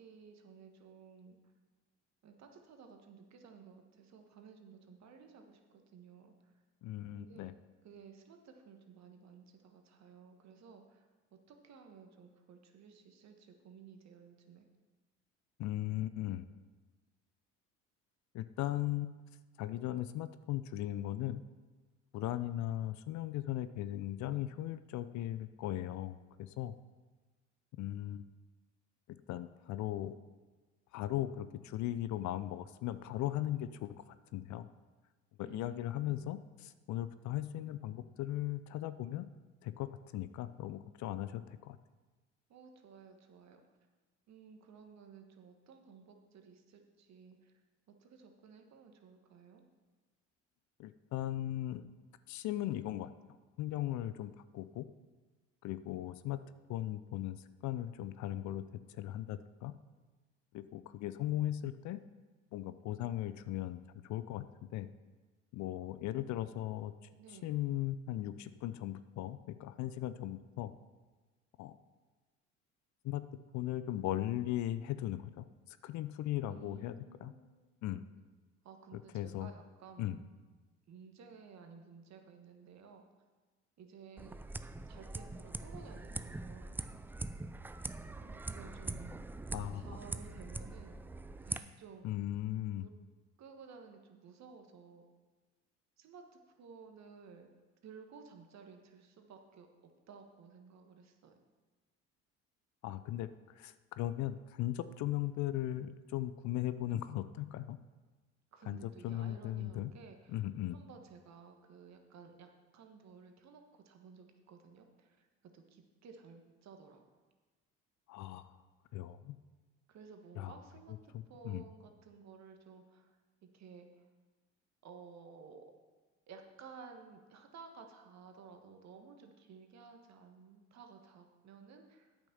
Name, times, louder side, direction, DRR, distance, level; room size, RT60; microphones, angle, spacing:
voice 1, 0.0-1.4 2.2-6.3 7.1-7.5 7.8-14.7 35.4-36.3 42.5-43.6 44.3-47.5 47.9-49.6 67.2-67.5 76.5-78.1 78.6-80.3 80.9-83.0 83.8-84.4 84.9-86.8 88.2-89.2 89.7-91.0 91.4-92.0 92.8-92.9 93.4-95.0 96.0-97.5 97.8-101.3 108.5-110.4 110.7-112.5 112.7-115.3 115.5-117.0 119.9-121.0 121.3-123.1 123.4-124.0 124.8-125.7 126.3-132.3, right 6 dB, 50° right, 5 dB, 1.5 m, -55 dB
voice 2, 6.8-7.5 15.6-16.4 18.3-19.1 19.6-21.4 22.1-26.7 27.8-28.2 29.1-30.1 30.9-34.7 35.4-39.3 39.6-41.8 50.8-51.9 52.3-53.1 53.6-54.9 55.6-56.4 56.7-58.6 58.9-59.7 60.5-62.0 62.5-64.9 65.5-66.9 67.4-70.7 71.6-71.8 73.0-73.2 73.5-77.3 77.8-78.0 78.9-79.5 80.0-80.2 89.5-89.9 92.0-92.9 102.8-103.3 103.5-107.8 108.7-109.9 110.3-110.8 118.1-118.5 118.9-119.4 120.4-120.5 121.1-121.6, left 13 dB, 55° left, 13 dB, 0.6 m, -38 dB
sound 1, 84.2-91.6, right 2 dB, 5° right, 0.3 m, -43 dB
8.9 x 6.0 x 7.0 m, 1.3 s
hypercardioid pair, 65°, 35 cm